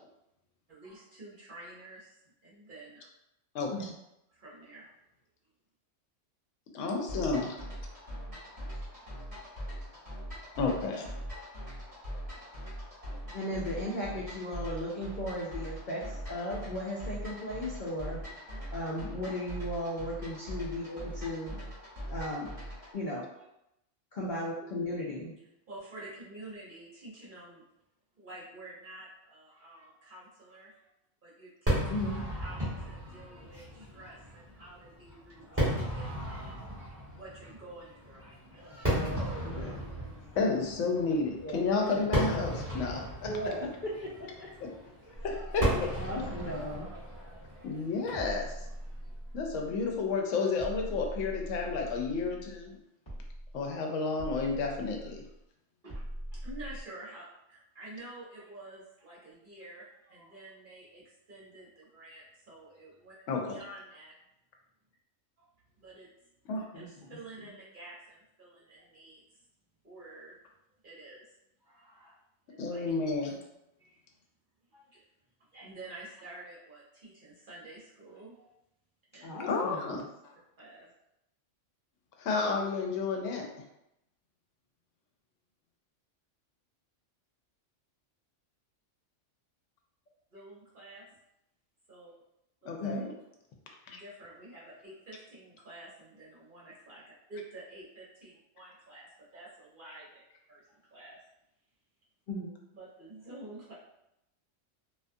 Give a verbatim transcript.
at least two trainers, and then okay. from there. Awesome. Okay. And then the impact that you all are looking for is the effects of what has taken place, or um, what are you all working to be able to, um, you know, combine with community? Well, for the community, teaching them, like, we're not a um, counselor, but you're teaching them how to deal with stress and how to be resilient in what you're going through. That is so needed. Can y'all come to my house? Nah. Yes. That's a beautiful work. So is it only for a period of time, like a year or two? Or however long, or indefinitely? I'm not sure how. I know it was like a year, and then they extended the grant, so it went okay. beyond that. But it's, oh, it's filling in the gaps and filling in needs where it is. Amen. And then I started what teaching Sunday school. Oh. How are you enjoying that? Zoom class. So okay. Different. We have an eight fifteen class and then a one o'clock. It's the eight fifteen one class, but that's a live in person class. Mm-hmm. But the Zoom class.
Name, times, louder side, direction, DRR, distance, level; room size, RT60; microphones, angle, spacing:
voice 1, 0.7-2.1 2.4-3.0 4.3-4.9 23.1-23.5 25.7-27.6 28.2-30.9 31.2-31.8 32.2-36.7 37.1-39.2 55.8-56.0 56.3-61.0 61.3-63.1 63.4-64.1 65.4-65.5 65.8-66.1 66.7-69.4 69.8-70.3 70.8-71.2 71.6-72.2 72.5-72.9 73.8-74.0 74.7-75.0 75.5-78.5 79.1-79.5 80.6-80.9 90.3-91.0 91.9-92.1 92.6-93.2 93.9-100.2 100.5-101.2 102.7-103.7, right 2 dB, 50° right, -7 dB, 0.8 m, -49 dB
voice 2, 3.5-3.9 6.7-7.6 10.6-11.1 40.4-43.3 45.2-45.7 47.6-48.6 49.3-52.7 53.5-55.2 63.3-63.6 66.5-66.6 72.6-73.4 79.4-80.0 82.2-83.5 92.7-93.1 93.9-94.0, left 4 dB, 75° left, 1 dB, 0.9 m, -31 dB
sound 1, 7.1-22.9, equal, 30° right, 1.1 m, -41 dB
voice 3, 13.3-18.2 18.7-21.6 22.1-22.5 22.9-23.2 24.1-25.3 31.9-32.2 38.8-39.8 40.6-40.7 41.3-42.5 43.2-44.5 45.6-46.9 66.7-67.1 79.2-80.0 92.8-93.1 102.3-102.6, left 1 dB, 60° left, -5 dB, 0.5 m, -36 dB
Fireworks, 31.7-49.0, equal, 10° right, 1.1 m, -36 dB
sound 2, 45.1-47.7 48.1-50.2 50.6-52.8 53.1-53.7 54.2-55.4 55.9-56.8, right 1 dB, 20° left, 1.0 m, -42 dB
2.4 x 2.3 x 2.5 m, 0.83 s
omnidirectional pair, 1.3 m